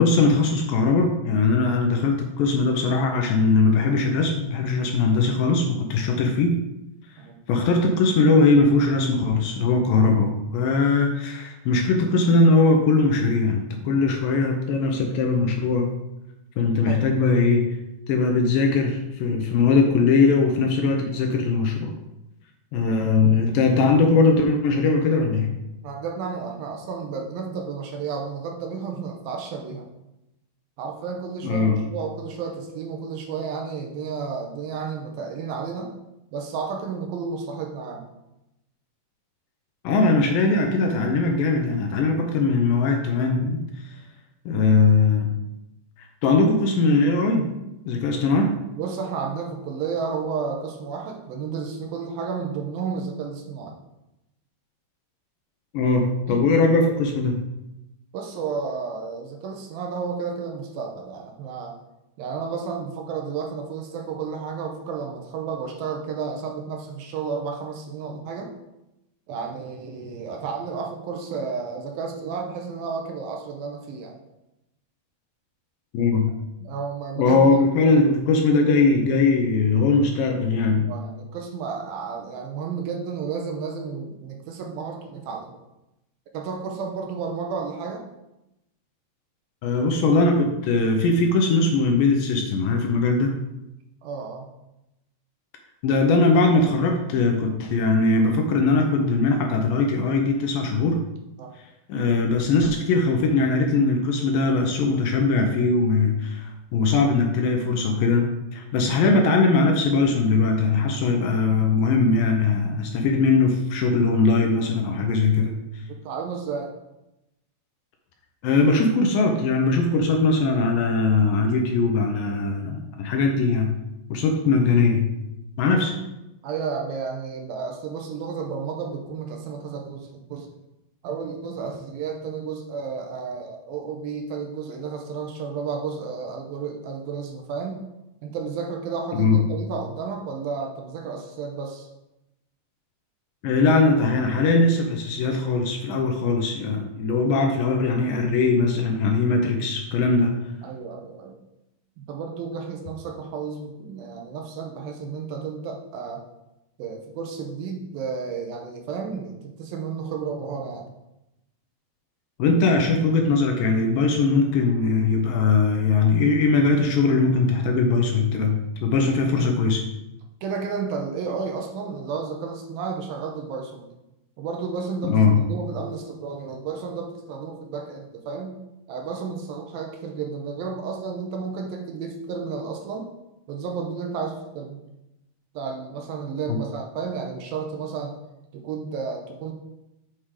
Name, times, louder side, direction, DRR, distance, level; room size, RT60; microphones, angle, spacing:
voice 1, 0.0-6.6 7.5-15.9 16.6-17.8 18.1-21.9 22.7-25.6 31.4-31.8 39.8-44.0 44.5-45.4 46.0-47.5 47.9-48.6 55.7-57.4 75.9-76.3 77.2-80.9 89.6-93.3 95.8-101.0 101.9-115.6 118.4-123.8 124.1-125.1 125.6-125.9 139.1-139.4 143.4-150.4 162.4-169.8 175.0-175.5 186.5-186.6, left 3 dB, 75° left, 3 dB, 2.2 m, -20 dB
voice 2, 23.0-23.5 25.8-29.9 30.8-35.9 36.3-38.0 48.8-53.7 56.3-56.4 58.1-61.7 62.2-68.5 69.3-74.2 76.6-77.8 80.9-85.6 86.3-88.0 94.0-94.5 101.4-101.5 115.9-116.7 126.4-130.5 131.0-137.8 138.2-141.9 150.6-151.4 152.0-156.2 156.8-160.9 170.4-173.9 174.4-175.2 175.5-178.6 178.9-183.1 183.5-184.8 185.5-188.1 188.5-189.5, right 5 dB, 75° right, 2 dB, 2.5 m, -32 dB
7.5 x 4.4 x 4.7 m, 0.92 s
omnidirectional pair, 4.4 m